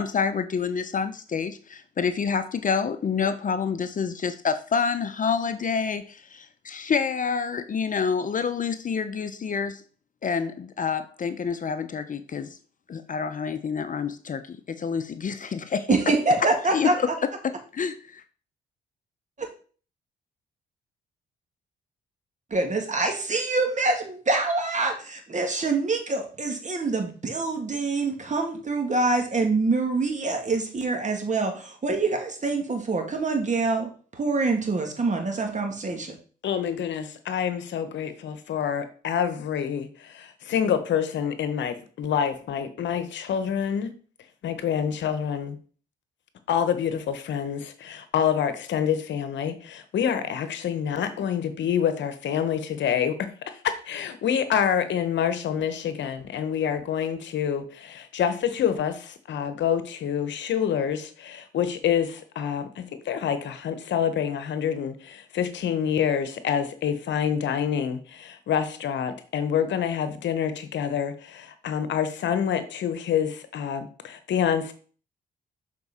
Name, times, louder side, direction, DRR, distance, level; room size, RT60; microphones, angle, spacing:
voice 1, 0.0-9.8 10.2-12.5 12.9-15.9 16.7-17.1 17.7-18.2, left 6 dB, 45° left, 11 dB, 0.7 m, -28 dB
voice 2, 15.9-17.1 22.5-36.2, right 3 dB, 40° right, 3 dB, 2.2 m, -25 dB
voice 3, 36.4-43.9 44.4-45.6 46.5-74.7, left 8 dB, 70° left, 11 dB, 0.9 m, -27 dB
6.8 x 4.5 x 4.2 m, 0.40 s
supercardioid pair, 50°, 19 cm